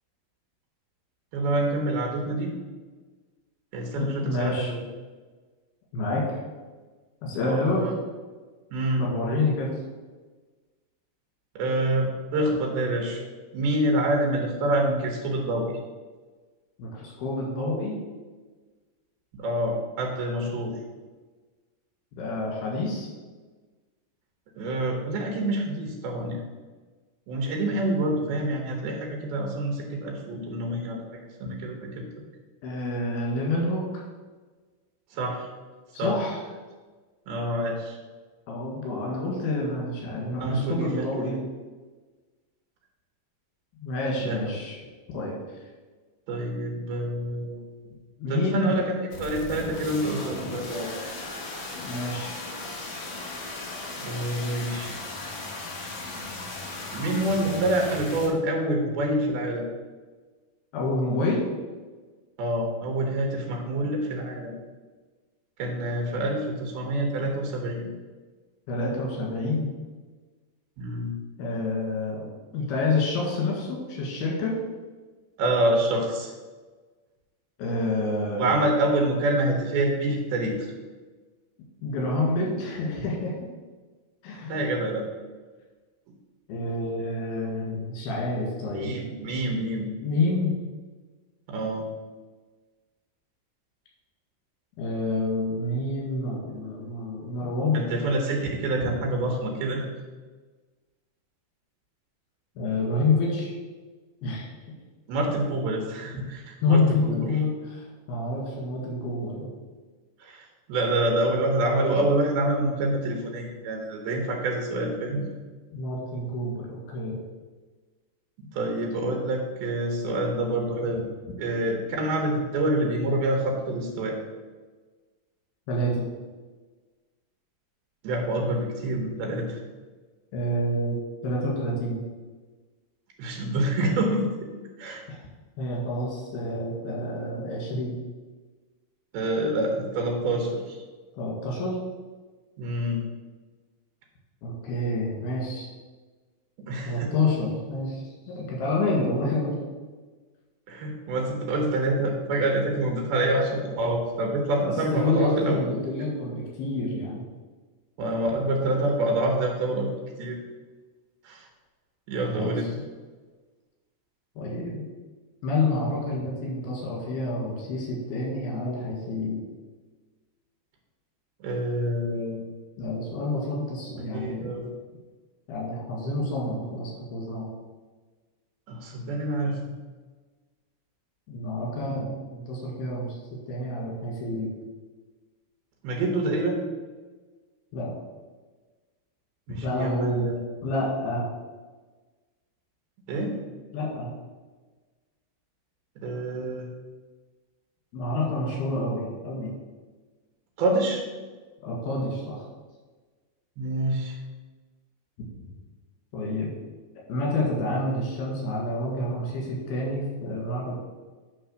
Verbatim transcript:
يلا بقى نكمل قعدتنا دي. جهزت لك شوية أسئلة ماشي. حلوة. أسئلة حلوة. امم طب وريني كده. أه اخبط بقى يا باشا. مين العالم اللي اخترع الميكروسكوب الضوئي؟ الميكروسكوب الضوئي. اه حد مشهور. ده حديث. أه لا أكيد مش حديث طبعا يعني. ومش قديم قوي برضه، فاهم يعني؟ هتلاقي حاجة كده أصلا سكة ألف وتمنمية ولا حاجة. استنى كده أتأكد لك. آه ليفن هوك. صح. صح. صح. اه عايش. أوبا، أنا قلت مش عارف أنا الميكروسكوب بجيب لك الضوئي. كده. ماشي ماشي. طيب. طيب آه، طيب استنى مين. أقول لك أديك سؤالين ثلاثة كده وأنت قول لي بقى صعب. ماشي. آه، مين هو المخترع اللي طور أول موبايل في العالم؟ أول موبايل. اه أول هاتف محمول في العالم كان في ألف وتسعمية وتلاتة وسبعين. تلاتة وسبعين. مم. آه أنت عايز الشخص نفسه مش الشركة. اه الشخص. آه وعمل أول مكالمة هاتفية بيه في التاريخ. جراهام بيل. لا يا جدع لا. آه مش عارف طيب. ميم ميم ميم. مين. اه آه مين م- م- مروان. كان تليفون لاسلكي كده، كان حاجة ضخمة كده. آه إبراهيموفيتش. مارتن كوبر لسه. مارتن مارتن كوبر. كوبر. ما أعرفش مارتن كوبر ده. لا ده ده أول واحد عمل، وأول واحد عمل مكالمة تليفونية، يعني ده, ده ينفع كذا سؤال، فاهم؟ مارتن كوبر أوكي. طيب أقول لك آه، السؤال ده برضو حلو. آه، كم عدد الدول اللي بيمر بيها خط الاستواء؟ ثلاثة. لا هو أكبر بكتير من ثلاثة. آه تلاتة وتلاتين. مش للدرجة دي. آه خلاص آه تا- عشرين. آه لا تلتاشر. تلاتاشر. مم. أوكي ماشي. تلاتاشر ماشي. كانت على بالي والله. بس انت قلت ثلاثة فجأة لقيتك نطيت عليا عشر أضعاف، حبيت طلعت انت بس أربع تقول أضعاف أكتر، الأول. بتقول لي أكبر بكتير يعني. ما ما أكبر ثلاثة أربع أضعاف ده يعتبر أكبر كتير. يلا قول انت. خلاص. طيب. ما المعركة التي انتصر فيها رمسيس الثاني على الحيثيين؟ آه لا ده سؤال المفروض تص... ايه يعني. ده؟ يعني حافظينه صم خلاص حفظناه. آه، صدقني ما عارف. المعركة انتصر فيها رمسيس الثاني على الحيثيين. مجده تقريبا. لا. مش لا هي هو. امال. لا. ايه. لا. آه معركة مشهورة أوي أوي. قادش. قادش صح. ماشي. طيب. متى تتعامد الشمس على وجه رمسيس الثاني في معبد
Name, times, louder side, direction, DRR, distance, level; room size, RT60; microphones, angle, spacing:
voice 1, 1.3-2.5 3.7-4.8 7.4-7.9 8.7-9.1 11.6-13.2 13.5-15.8 19.3-20.7 24.6-26.4 27.3-31.0 31.4-32.0 35.1-35.5 36.0-36.1 37.3-38.0 40.4-41.3 44.2-44.6 46.3-47.7 48.3-51.0 54.0-54.9 56.9-59.7 62.4-64.5 65.6-67.9 70.8-71.1 75.4-76.3 78.4-80.7 84.5-85.0 88.7-89.9 91.5-91.9 97.7-99.9 105.1-107.2 110.2-115.3 118.4-121.1 121.4-124.2 128.0-129.6 133.2-134.5 134.8-135.0 139.1-140.8 142.6-143.0 146.6-147.1 150.7-155.7 158.0-159.9 160.2-160.4 161.2-161.5 162.1-162.7 171.4-172.4 174.1-174.7 178.7-179.7 185.8-186.6 189.5-190.4 193.1-193.4 196.0-196.7 200.6-201.0 203.6-204.2, right 1 dB, 90° right, 1 dB, 3.1 m, -27 dB
voice 2, 4.0-4.7 5.9-6.4 7.2-7.8 9.0-9.7 16.8-17.9 22.2-23.1 32.6-34.0 35.9-36.4 38.5-41.4 43.8-44.8 45.1-45.6 48.2-48.8 51.8-52.4 60.7-61.4 68.7-69.7 71.4-74.5 77.6-78.7 81.8-83.3 84.2-84.6 86.5-89.1 90.0-90.6 94.8-97.9 98.8-98.9 102.6-103.5 104.2-104.5 106.1-106.2 106.6-109.5 115.7-117.2 125.7-126.1 130.3-131.0 131.2-132.0 135.1-135.2 135.6-138.0 141.2-141.8 144.4-145.7 146.9-149.6 154.9-157.2 162.2-162.6 164.4-164.9 165.4-169.4 172.8-174.5 175.5-177.5 181.3-183.2 183.5-184.5 187.7-187.9 189.5-190.3 190.6-191.3 193.7-194.1 197.9-199.6 201.6-202.4 206.1-206.5 207.1-210.7, left 2 dB, 85° left, -3 dB, 3.8 m, -28 dB
sound 1, 49.1-58.3, left 2 dB, 65° left, 2.8 m, -37 dB
10.0 x 3.5 x 6.4 m, 1.3 s
omnidirectional pair, 4.3 m